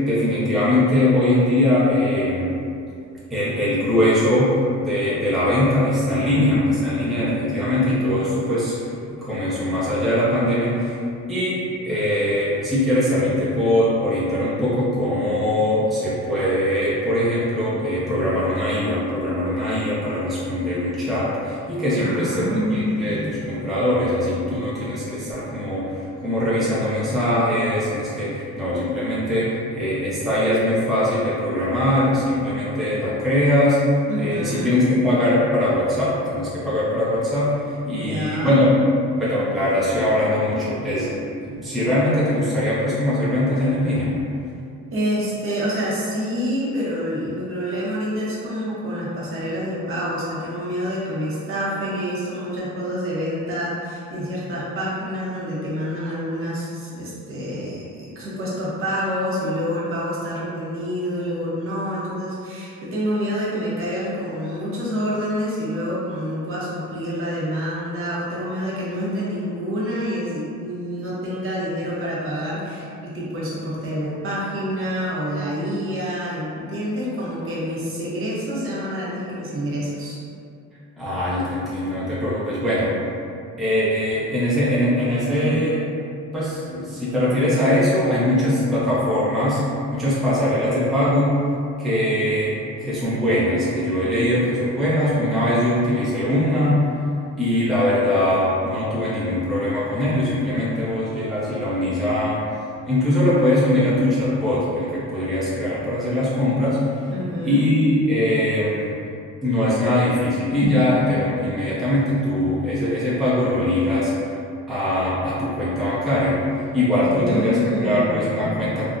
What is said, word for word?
Definitivamente hoy en día eh, el, el grueso de, de la venta está en línea, está en línea definitivamente y todo esto pues comenzó más allá de la pandemia y eh, si quieres también te puedo orientar un poco cómo se puede, por ejemplo, eh, programar una I A, programar una I A para responder un chat y que siempre esté pendiente de tus compradores, así tú no tienes que estar como, como revisando mensajes, es que no, simplemente eh, esta I A es muy fácil de programar, simplemente la creas, eh, si tienes que pagar para WhatsApp, tienes que pagar para WhatsApp y bueno, bueno, la verdad estoy hablando mucho, es si realmente te gustaría pues como hacer ventas en línea. Este, o sea, sí, pero el, mi problema ahorita es como con las pasarelas de pago, o sea, tengo miedo de que me estafen, he visto muchas cosas de ventas en ciertas páginas donde te mandan algunas, este, supuestos pagos y luego el pago está retenido y luego no, entonces yo tengo miedo de que me caigan como muchos órdenes y luego como no pueda suplir la demanda o tengo miedo de que no entre ninguna y así no tenga dinero para pagar el tipo el soporte de la página o la I A, ¿entiendes? Como que mis egresos sean más grandes que mis ingresos. Ah, yo te entiendo, no te preocupes. Bueno, eh, en ese, en, en ese, pues, si te refieres a eso, hay muchas plataformas, muchas pasarelas de pago que, que son buenas, que yo he leído que son buenas. Una vez yo utilicé una y la verdad no tuve ningún problema con ello. Simplemente vos llegas y la unís a, incluso lo puedes unir a tu chatbot, el que podrías crear para hacer las compras Ujú. y eh, no es nada difícil y ya te- inmediatamente tú ese, ese pago lo ligas a, a tu cuenta bancaria. Igual tú tendrías que crear pues una cuenta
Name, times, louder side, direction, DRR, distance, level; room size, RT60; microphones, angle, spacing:
voice 1, 0.0-2.5 3.3-8.8 9.1-11.0 11.3-11.6 11.9-33.8 34.1-37.5 37.8-38.7 39.2-41.1 41.4-44.1 81.0-82.9 83.6-85.8 86.3-89.6 89.9-91.4 91.8-96.8 97.4-102.4 102.8-106.8 107.4-108.9 109.4-114.1 114.7-116.4 116.7-117.5 117.8-118.8, left 1 dB, ahead, -11 dB, 0.5 m, -21 dB
voice 2, 22.0-23.6 34.1-34.8 37.9-38.6 44.9-80.2 107.1-107.6 117.0-118.5, equal, 45° right, -7 dB, 0.7 m, -27 dB
3.4 x 2.0 x 2.4 m, 2.4 s
cardioid pair, 160°, 31 cm